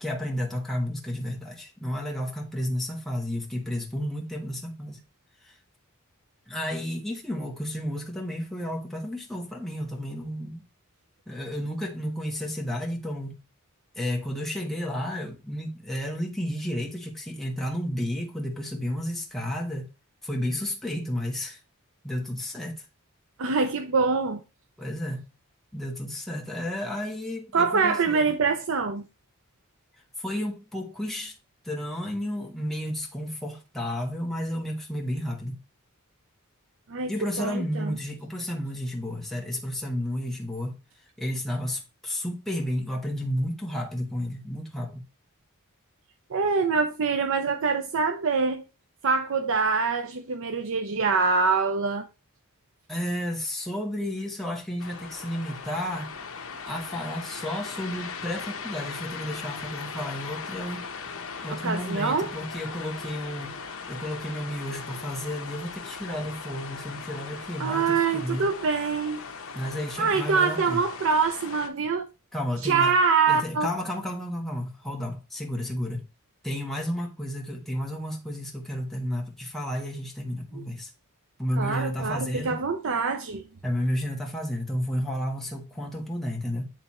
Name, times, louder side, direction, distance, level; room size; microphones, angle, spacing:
voice 1, 0.0-5.0 5.4-5.5 6.5-10.6 11.3-13.4 13.9-19.9 20.2-21.6 22.0-22.8 24.8-25.2 25.7-28.3 30.2-31.3 31.6-35.6 37.1-40.7 41.2-45.0 52.9-56.1 56.6-60.8 61.4-63.5 63.9-68.5 69.5-70.8 72.3-72.9 73.3-76.0 76.4-80.9 81.4-82.5 83.6-86.7, equal, ahead, 1.3 m, -32 dB
voice 2, 23.4-24.4 27.5-29.0 36.9-37.1 37.4-38.0 46.3-48.6 49.0-52.1 61.5-62.3 67.6-69.2 70.0-72.1 72.6-73.7 80.5-80.6 81.6-83.4, right 5 dB, 65° right, 0.6 m, -25 dB
sound 1, 54.8-71.7, left 5 dB, 65° left, 1.0 m, -39 dB
8.9 x 3.4 x 4.2 m
head